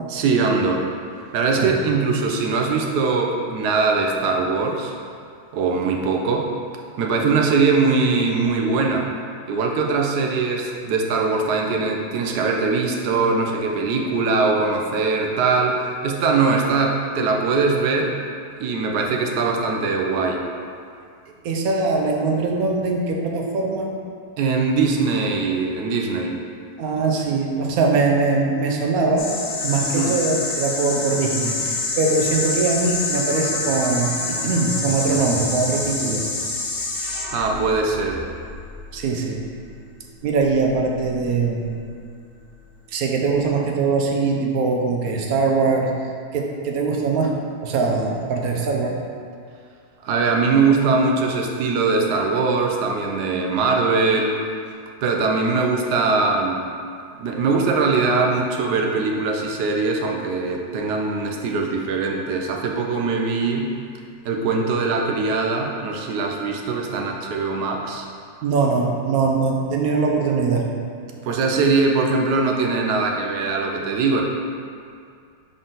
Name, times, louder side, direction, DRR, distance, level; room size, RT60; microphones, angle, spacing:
voice 1, 0.1-0.9 1.3-4.9 5.5-6.5 7.0-9.1 9.5-18.2 18.6-20.5 24.4-26.4 29.9-30.2 37.3-38.2 50.0-54.4 55.0-56.6 57.2-63.7 64.2-68.0 71.2-74.2, right 4 dB, 85° right, 1 dB, 1.2 m, -21 dB
voice 2, 21.4-23.9 26.8-29.3 29.6-36.2 38.9-39.4 40.2-41.7 42.9-45.9 46.3-47.3 47.6-48.9 68.4-70.7, right 4 dB, 70° right, 0 dB, 1.1 m, -22 dB
sound 1, 29.2-39.7 40.4-41.8, left 3 dB, 50° left, 0.7 m, -27 dB
6.4 x 4.1 x 3.8 m, 2.3 s
omnidirectional pair, 1.7 m